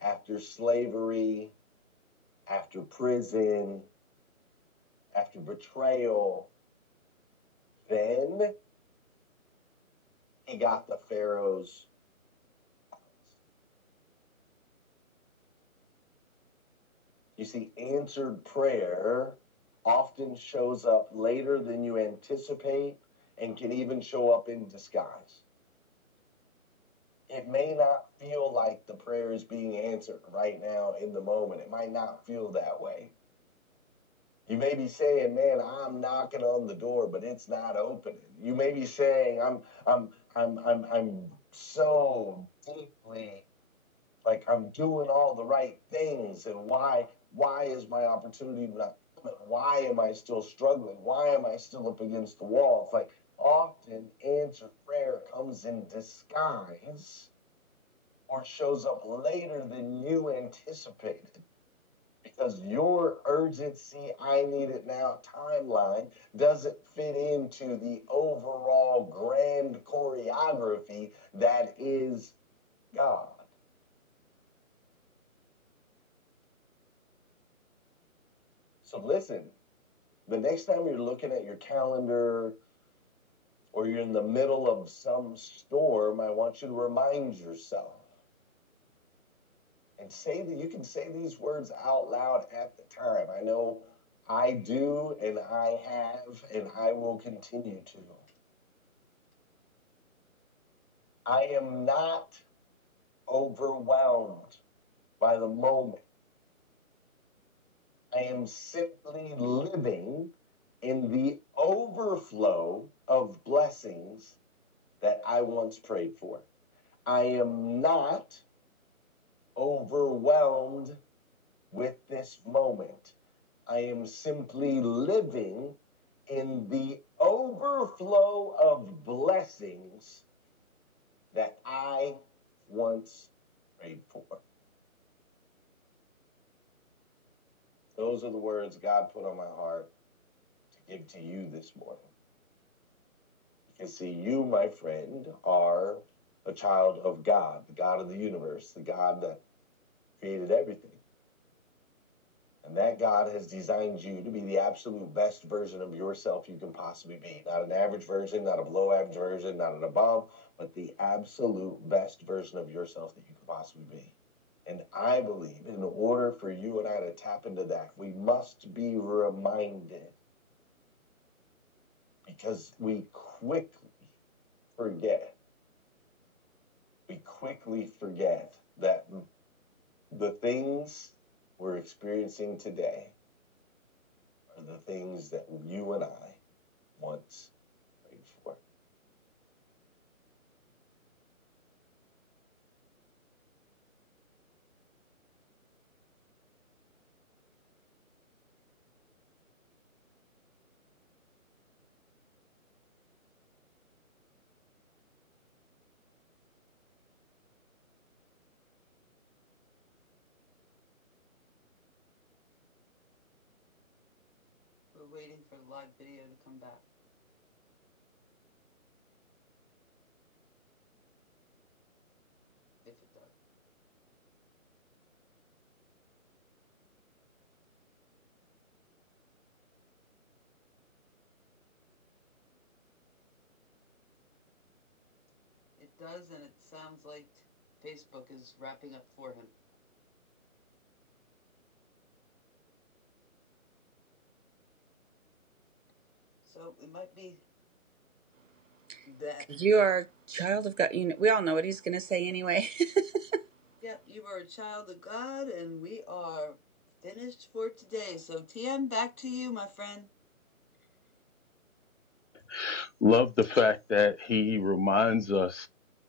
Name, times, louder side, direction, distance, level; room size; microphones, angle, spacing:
voice 1, 0.0-1.5 2.5-3.9 5.1-6.4 7.9-8.5 10.5-11.8 17.4-19.3 19.8-22.9 23.4-25.4 27.3-33.1 34.5-43.4 44.2-48.9 49.2-53.1 53.4-57.3 58.3-61.4 62.4-72.3 72.9-73.4 78.9-79.5 80.3-82.5 83.7-88.0 90.0-93.9 94.3-98.2 101.3-102.3 103.3-104.5 105.2-106.0 108.1-110.3 110.8-114.3 115.0-116.4 117.1-118.4 119.6-121.0 121.7-123.0 123.7-125.7 126.3-130.2 131.3-132.2 132.7-133.2 133.8-134.4 138.0-139.9 140.9-142.0 143.8-146.0 146.5-149.4 150.2-150.8 152.6-163.1 163.5-164.0 164.7-170.1 172.3-173.6 174.8-175.3 177.1-178.5 178.8-179.2 180.1-181.1 181.6-183.1 184.5-186.3 187.0-187.5 188.1-188.2 188.5-188.6 214.9-216.8 236.0-237.2 237.8-239.5 246.5-247.3 249.1-249.4 253.8-256.6 257.0-260.1, left 4 dB, 75° left, 1.2 m, -31 dB
voice 2, 249.5-253.4, right 5 dB, 60° right, 0.6 m, -28 dB
voice 3, 262.5-265.7, left 5 dB, 55° left, 0.7 m, -26 dB
5.4 x 2.1 x 3.6 m
figure-of-eight pair, 160°, 43 cm